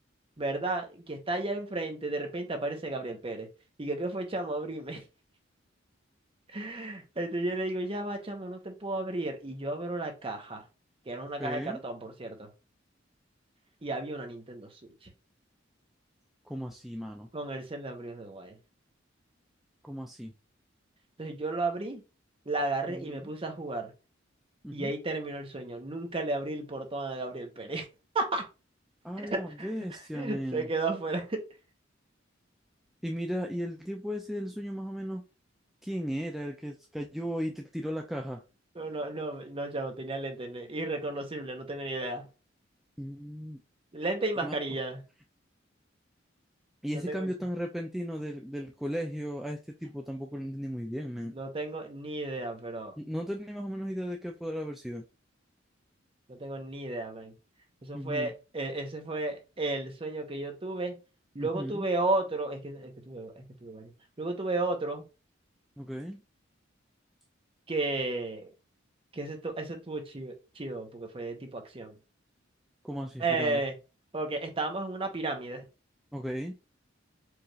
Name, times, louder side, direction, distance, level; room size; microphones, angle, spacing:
voice 1, 0.4-3.5 3.8-5.0 6.5-10.6 11.1-12.5 13.8-15.1 17.3-18.5 21.2-22.0 22.5-23.9 24.7-27.8 28.1-28.4 29.2-29.7 30.1-31.4 38.7-42.3 43.9-45.0 46.9-47.3 51.3-52.9 56.3-57.3 57.8-61.0 61.3-63.9 64.2-65.0 67.7-68.5 69.1-71.9 73.2-73.7 74.1-75.6, right 2 dB, 30° right, 0.8 m, -33 dB
voice 2, 11.4-11.8 16.5-17.3 19.8-20.3 22.9-23.3 24.6-24.9 29.0-30.7 33.0-35.2 35.8-38.4 43.0-43.6 44.4-44.5 46.8-51.3 53.0-55.0 57.9-58.3 61.4-61.9 65.8-66.2 72.8-73.6 76.1-76.5, equal, ahead, 0.4 m, -36 dB
4.6 x 2.5 x 3.1 m
head